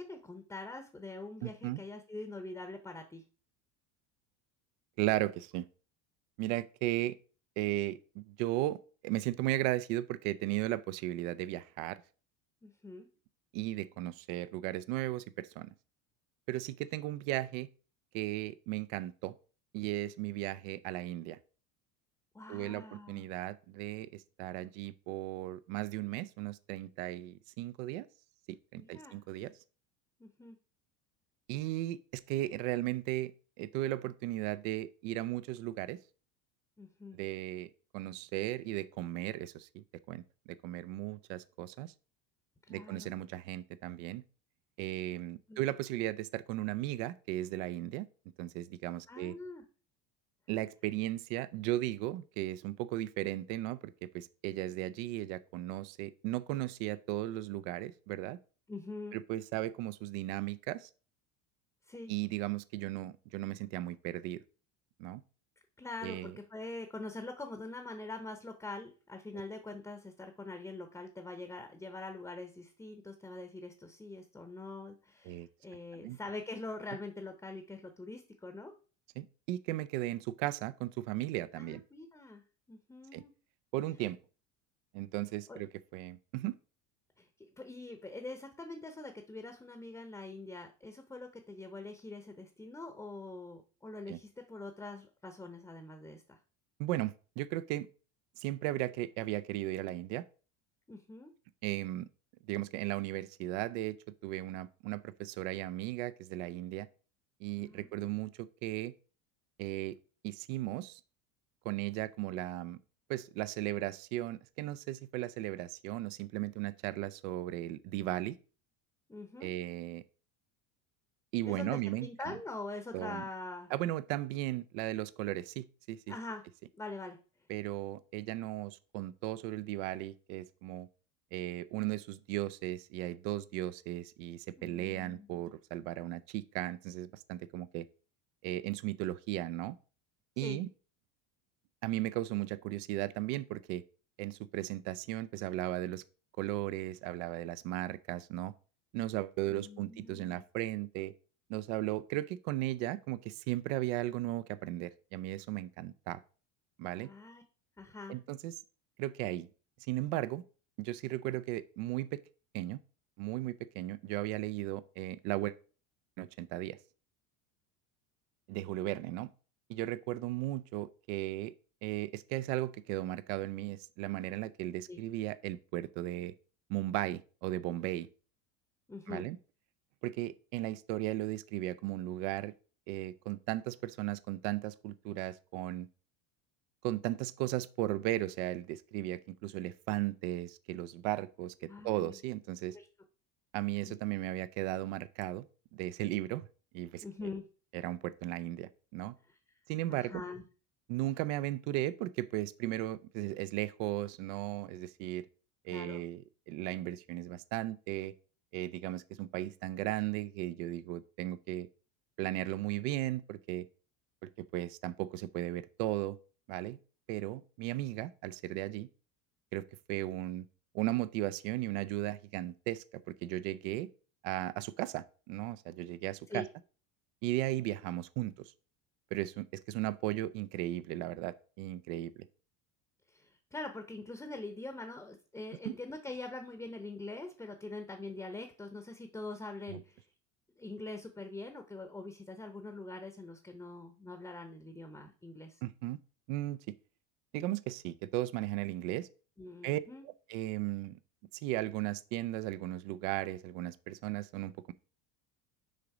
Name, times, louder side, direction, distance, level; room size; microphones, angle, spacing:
voice 1, 0.0-3.2 12.6-13.1 22.3-23.2 28.8-29.2 30.2-30.6 36.8-37.2 42.7-43.1 45.5-45.6 49.1-49.6 58.7-59.2 61.9-62.1 65.8-78.7 81.5-82.4 82.7-83.3 85.5-85.6 87.2-96.4 100.9-101.3 107.5-108.1 119.1-119.5 121.5-123.7 126.1-126.4 126.7-127.2 134.6-135.4 140.4-140.6 149.4-150.4 157.0-157.4 157.8-158.2 174.9-175.0 178.9-179.3 191.7-192.2 192.7-192.8 193.9-194.0 197.0-197.4 199.3-199.4 199.9-200.4 205.7-206.0 226.3-226.5 233.1-240.0 240.6-245.6 249.4-250.0, left 2 dB, 5° left, 0.8 m, -44 dB
voice 2, 1.4-1.8 5.0-5.6 6.4-7.2 7.6-12.0 13.5-15.7 16.5-17.7 18.1-19.3 19.7-21.4 22.5-28.1 28.5-29.5 31.5-33.3 33.6-36.0 37.1-41.9 42.7-44.2 44.8-48.1 48.4-49.3 50.5-58.4 59.1-60.9 62.1-64.4 65.0-65.2 66.0-66.3 75.3-75.5 75.9-76.2 79.2-81.8 83.1-83.2 83.7-84.2 84.9-86.6 94.1-94.2 96.8-97.9 98.4-100.2 101.6-102.1 102.5-104.0 104.2-106.9 107.4-108.9 109.6-110.0 110.2-111.0 111.6-112.8 113.1-118.4 119.4-120.0 121.3-122.3 122.9-123.2 123.7-126.1 127.5-130.9 131.3-137.9 138.4-139.8 140.4-140.7 141.8-143.8 144.2-146.0 146.4-148.5 148.9-151.1 151.5-156.2 156.8-157.1 158.1-158.5 159.0-159.5 159.9-160.4 160.8-162.2 162.5-162.8 163.2-165.6 166.2-166.8 168.5-169.3 169.7-171.5 171.8-176.3 176.7-178.1 179.1-179.4 180.0-182.5 182.9-185.9 186.8-192.8 193.5-195.4 195.7-196.5 196.7-197.0 197.7-199.2 199.7-200.2 200.9-205.2 205.6-208.1 208.5-211.7 212.2-213.7 214.2-216.2 216.5-216.8 217.1-218.9 219.5-220.4 220.7-223.9 224.2-226.4 227.2-228.3 229.1-232.3 235.6-235.7 239.7-239.8 245.6-246.0 246.3-246.8 247.3-249.1 249.6-251.0 251.4-254.7, right 15 dB, 75° right, 0.6 m, -36 dB
6.5 x 3.9 x 4.8 m
supercardioid pair, 120°, 39 cm